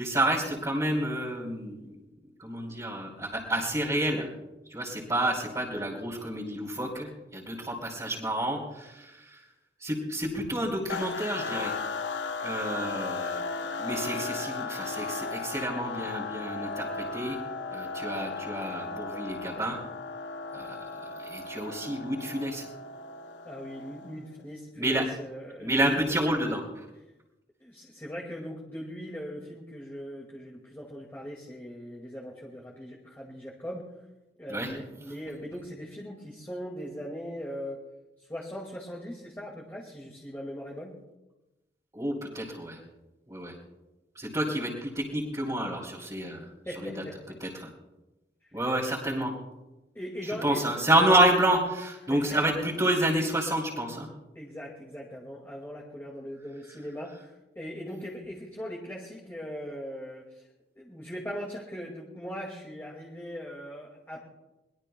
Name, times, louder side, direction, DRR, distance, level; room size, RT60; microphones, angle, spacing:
voice 1, 0.0-1.8 2.4-4.3 4.7-9.4 9.8-11.7 12.4-13.5 13.8-17.4 17.7-19.8 20.5-22.7 24.8-25.0 25.6-26.8 34.5-34.8 41.9-42.8 43.3-43.5 44.1-46.5 46.8-47.0 47.4-47.7 48.5-49.3 50.3-54.1, right 1 dB, 20° right, -7 dB, 3.1 m, -29 dB
sound 1, 10.9-24.3, left 4 dB, 90° left, 0.8 m, -36 dB
voice 2, 23.4-25.7 27.6-33.9 34.4-37.8 38.2-41.0 46.7-47.3 48.4-48.7 49.9-50.6 52.1-52.4 54.3-57.3 57.6-60.4 60.8-64.2, equal, 10° left, -3 dB, 2.1 m, -40 dB
23.5 x 21.0 x 2.3 m, 1.0 s
head